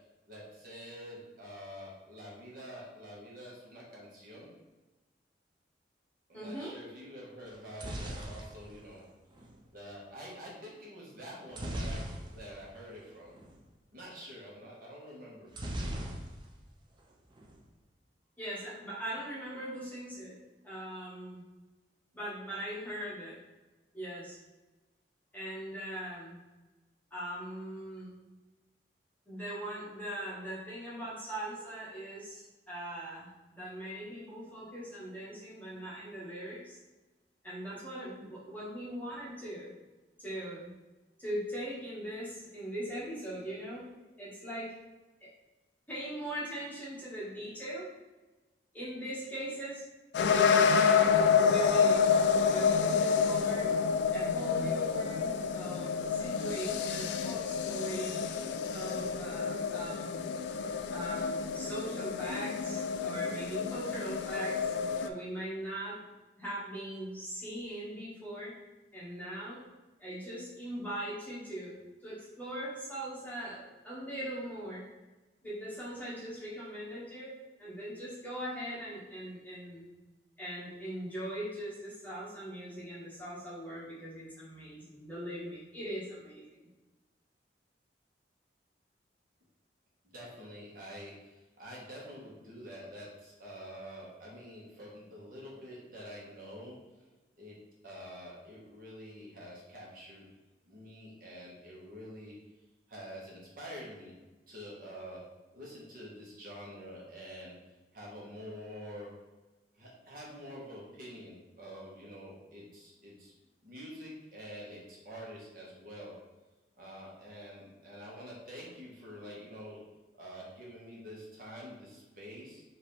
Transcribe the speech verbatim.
let's say, uh, La Vida, La Vida es una canción. I'm mm-hmm. not sure if you ever heard about it. Also, you know, the I, I think it was that one that, that I heard it from. Not sure. I'm not. I don't remember. Yes, but I don't remember who sings it. Um, but but I heard it. Yes, and um, um, the one the the thing about salsa is uh, that many people focus on dancing, but not in the lyrics, and that's what what we wanted to to to take in this in this episode. You know, it's like paying more attention to the detail. In these cases, we discover a whole new world of situations, of stories, of uh, um, um, social facts, or maybe cultural facts that we might not have been seeing before. And now I just invite you to, to explore salsa a little more with the songs I just recommended you. And then just go ahead and, and, and, and enjoy just the salsa music and the salsa world because it's amazing. Believe me, it is amazing. Definitely. I I definitely would do that. That's, uh, I mean, from the little bit that I know, it, uh, it really has captured me and it really has inspired me to, uh, listen to this genre and have a more ha- have more of an opinion of you know its its music and its artists as well. Uh, and and I want to thank you for like you know uh, giving me this time, this space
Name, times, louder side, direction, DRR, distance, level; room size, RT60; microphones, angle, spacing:
voice 1, 0.3-4.5 6.3-9.0 9.7-13.3 13.9-15.5 90.0-97.1 97.4-97.6 97.8-100.3 100.7-102.3 102.9-104.1 104.5-105.2 105.5-107.5 107.9-109.1 109.8-113.3 113.6-116.1 116.8-119.8 120.2-122.6, equal, 55° right, -5 dB, 1.4 m, -47 dB
voice 2, 6.3-6.7 18.4-20.3 20.6-21.4 22.1-23.4 23.9-24.4 25.3-26.4 27.1-28.1 29.3-36.8 37.4-39.7 40.2-40.7 41.2-43.8 44.2-44.7 45.9-47.9 48.7-49.8 50.2-51.0 51.4-53.7 54.1-58.2 58.7-60.4 60.9-64.7 65.0-66.0 66.4-68.5 68.9-69.6 70.0-71.7 72.0-74.8 75.4-79.9 80.4-86.6, right 1 dB, 10° left, -8 dB, 1.4 m, -40 dB
sound 1, 7.5-9.6 11.5-12.7 13.0-13.1 13.4-13.6 15.5-16.7 17.0-17.6, right 1 dB, 25° right, 0.5 m, -39 dB
sound 2, 50.1-65.1, left 6 dB, 75° left, 0.3 m, -28 dB
5.5 x 3.0 x 3.3 m, 1.2 s
head